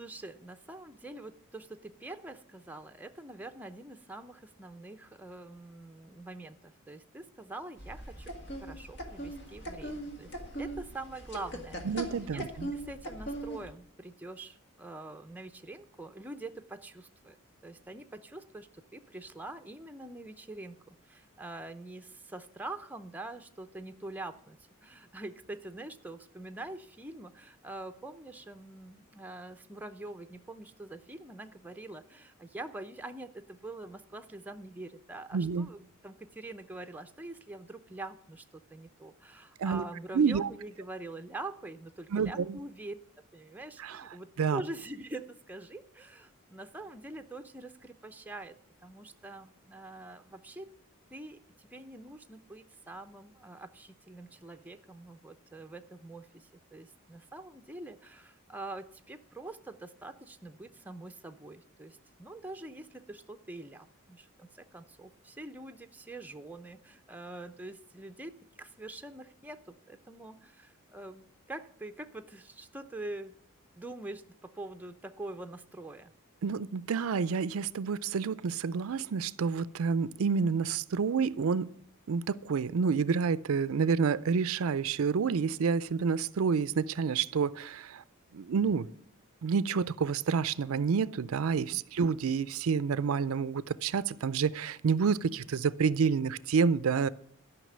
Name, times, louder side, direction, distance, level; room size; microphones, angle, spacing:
voice 1, 0.0-8.3 8.6-10.3 10.6-12.1 12.3-12.5 12.7-17.4 17.6-38.4 38.7-42.9 43.3-48.6 48.8-50.7 51.1-73.3 73.8-76.1 91.7-91.8, right 2 dB, 10° right, 0.6 m, -45 dB
sound 1, 7.8-13.7, right 1 dB, 55° left, 1.9 m, -40 dB
voice 2, 11.8-12.7 35.3-35.7 39.6-39.8 40.1-40.5 42.1-42.6 43.8-44.0 44.4-44.6 76.4-81.7 82.1-88.0 88.3-88.9 89.4-97.1, right 5 dB, 70° right, 0.4 m, -29 dB
12.5 x 5.8 x 8.7 m
head